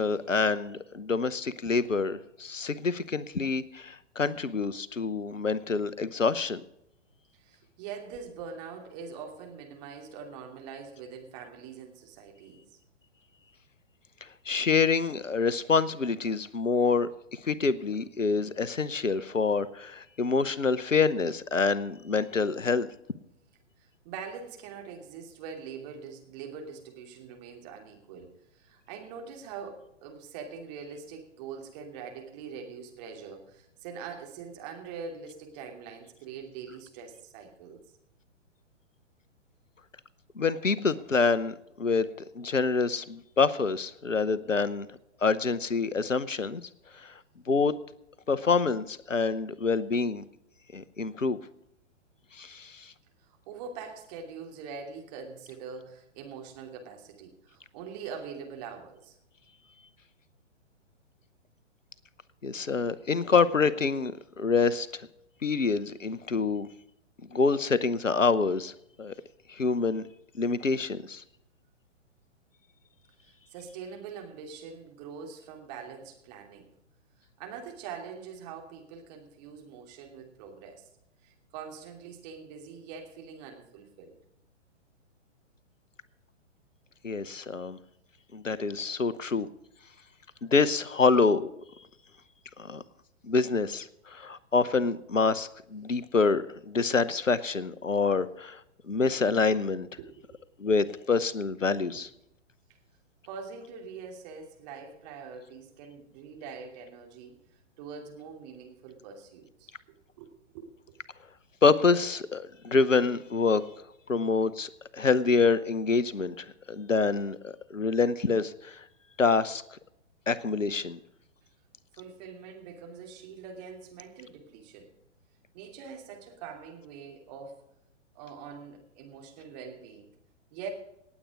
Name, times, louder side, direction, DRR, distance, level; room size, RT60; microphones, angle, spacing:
voice 1, 0.0-6.6 14.2-22.9 40.3-42.1 42.3-44.9 45.2-47.2 47.5-47.7 48.3-50.2 50.7-51.4 52.3-52.9 62.4-65.1 65.4-66.7 67.3-68.7 69.0-69.1 69.5-70.0 70.3-71.2 87.0-87.8 88.3-89.5 90.4-91.5 91.8-91.9 92.6-92.8 93.2-99.9 100.6-102.1 111.6-113.6 114.1-118.9 119.2-119.6 120.3-121.0, left 4 dB, 85° left, 18 dB, 0.9 m, -27 dB
voice 2, 7.3-12.8 23.8-37.8 53.2-59.2 73.2-76.7 77.4-80.9 81.2-84.2 100.0-100.1 103.3-107.3 107.8-109.7 110.2-110.3 110.5-110.7 121.9-124.9 125.5-127.6 128.1-130.1 130.5-130.7, right 6 dB, 35° right, 2 dB, 2.9 m, -43 dB
18.5 x 8.3 x 4.9 m, 0.79 s
figure-of-eight pair, 120°, 37 cm